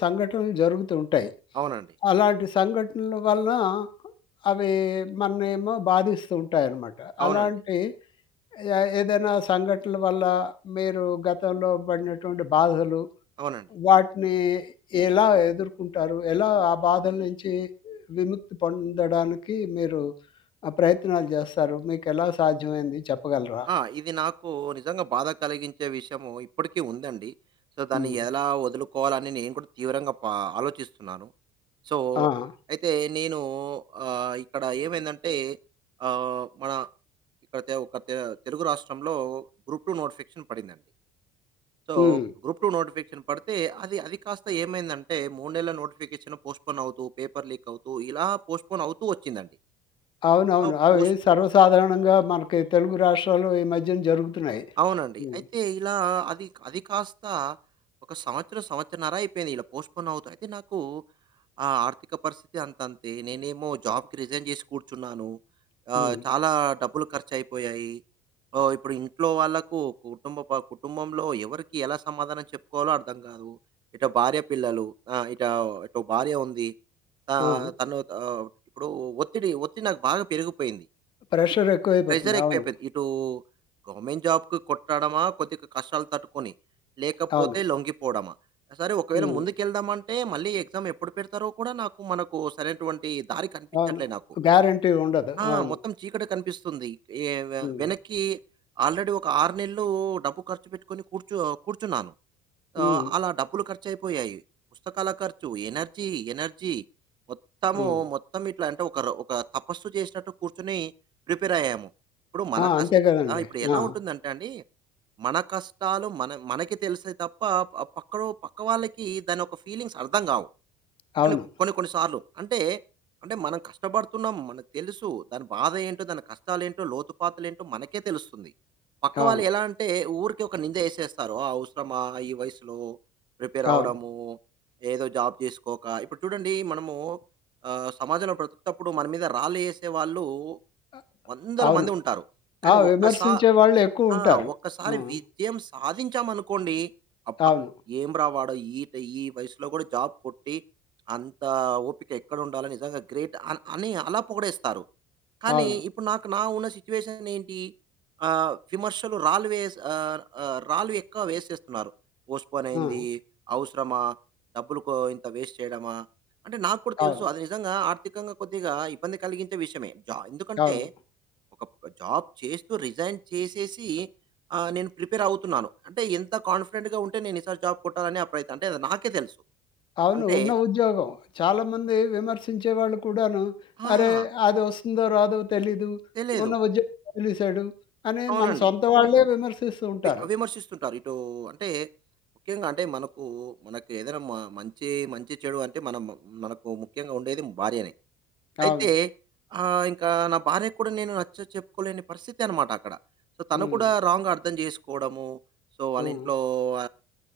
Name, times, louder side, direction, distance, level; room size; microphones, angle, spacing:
voice 1, 0.0-1.3 2.0-3.9 4.4-7.9 8.5-13.1 13.7-20.1 20.6-23.7 27.9-28.1 32.2-32.5 42.0-42.3 50.2-54.7 55.2-55.4 65.9-66.2 77.4-77.7 81.3-82.6 87.3-87.6 89.1-89.4 93.7-94.0 94.4-95.7 97.6-97.9 102.8-103.1 107.8-108.0 112.6-113.9 121.1-121.4 129.2-129.4 133.6-133.9 140.9-141.0 141.6-141.9 142.6-144.5 144.9-145.2 147.4-147.7 155.5-155.8 162.7-163.0 167.0-167.2 170.6-170.9 180.0-183.5 183.8-186.0 186.3-186.8 187.1-187.7 188.0-190.3 198.6-198.9 203.5-203.8 206.0-206.3, left 9 dB, 50° left, 1.4 m, -23 dB
voice 2, 1.6-1.9 7.2-7.5 13.4-13.7 23.7-27.3 27.8-31.3 31.9-32.3 32.7-35.6 36.0-36.9 37.5-40.8 41.9-49.5 50.6-51.1 54.8-57.6 58.1-61.0 61.6-61.9 62.2-65.4 65.9-68.0 68.5-72.4 72.7-73.6 74.0-76.7 77.3-78.5 78.8-80.9 82.1-83.4 83.9-85.5 85.7-86.5 87.0-88.3 88.8-93.7 94.0-94.2 95.4-98.4 98.8-102.1 102.7-104.4 104.9-106.8 107.3-107.4 107.6-110.9 111.3-111.9 112.3-112.9 113.3-114.6 115.2-120.5 121.2-122.8 123.2-128.5 129.0-133.0 133.4-134.4 134.8-137.2 137.6-140.6 141.3-142.2 142.6-143.4 144.1-146.9 147.3-147.4 147.9-150.6 151.1-154.8 155.4-157.7 158.2-161.9 162.3-163.2 163.5-164.2 164.5-166.1 166.4-170.9 171.8-174.1 174.5-179.3 180.1-180.5 183.8-184.2 186.2-186.6 188.3-188.7 190.0-191.9 192.5-197.9 198.6-199.1 199.5-203.0 203.5-205.4 205.8-206.9, right 10 dB, 45° right, 0.5 m, -29 dB
19.5 x 9.5 x 3.7 m
hypercardioid pair, 75°, 11 cm